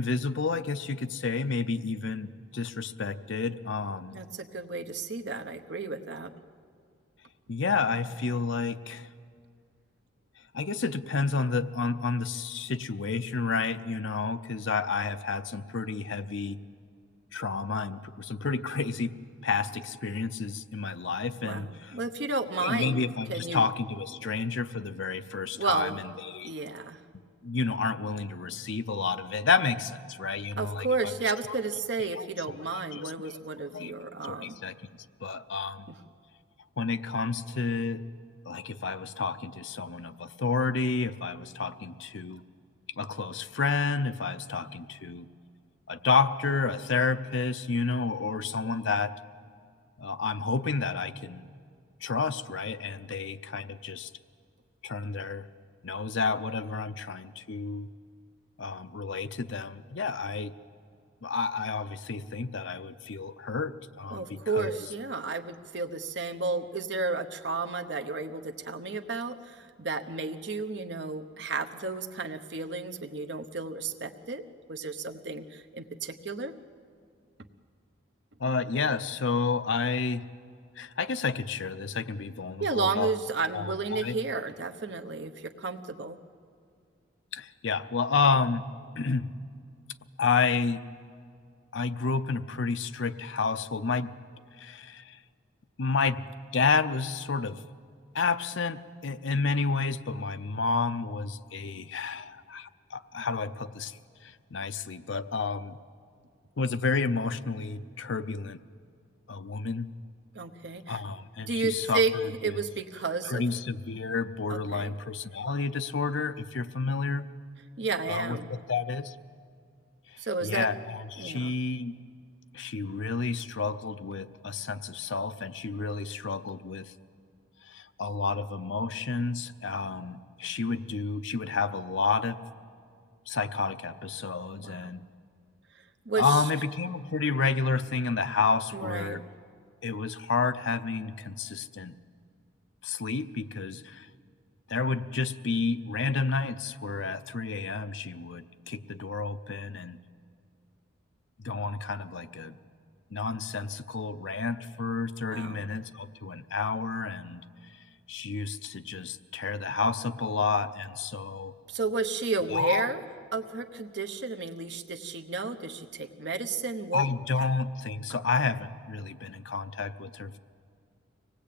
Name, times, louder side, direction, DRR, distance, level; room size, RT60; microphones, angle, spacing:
voice 1, 0.0-4.2 7.5-9.1 10.5-16.6 17.3-19.1 19.4-22.0 22.6-26.5 27.4-30.9 32.0-32.3 32.7-33.4 33.7-33.9 34.3-34.7 35.2-35.9 36.8-38.0 38.5-42.4 43.0-45.3 45.9-49.1 50.0-51.4 52.0-54.1 54.8-55.5 55.8-57.9 58.6-60.5 61.2-64.9 78.4-80.3 80.8-83.1 83.5-84.2 87.3-88.7 89.0-89.3 90.2-90.8 91.7-94.1 94.6-95.2 95.8-96.3 96.5-97.6 98.1-105.8 106.6-108.6 109.3-109.9 110.9-112.3 113.2-117.2 118.1-119.1 120.1-121.9 122.5-126.9 127.6-132.4 133.3-135.0 136.2-139.2 139.8-141.9 142.8-144.1 144.7-150.0 151.4-152.6 153.1-157.4 157.7-157.8 158.1-161.5 162.5-162.9 166.9-170.4, left 4 dB, 70° left, 12 dB, 0.6 m, -30 dB
voice 2, 4.1-6.3 21.4-23.0 23.3-23.6 25.5-26.0 26.4-27.0 30.6-34.6 64.1-74.4 74.7-76.5 82.6-86.2 110.3-111.0 111.5-112.1 112.4-113.4 114.5-114.9 117.8-118.5 120.2-120.7 121.2-121.5 134.6-135.0 136.0-136.4 138.7-139.2 155.3-155.6 161.7-163.0 163.3-167.1 168.1-168.2, right 3 dB, 55° right, 7 dB, 1.0 m, -32 dB
25.0 x 18.5 x 8.5 m, 2.2 s
head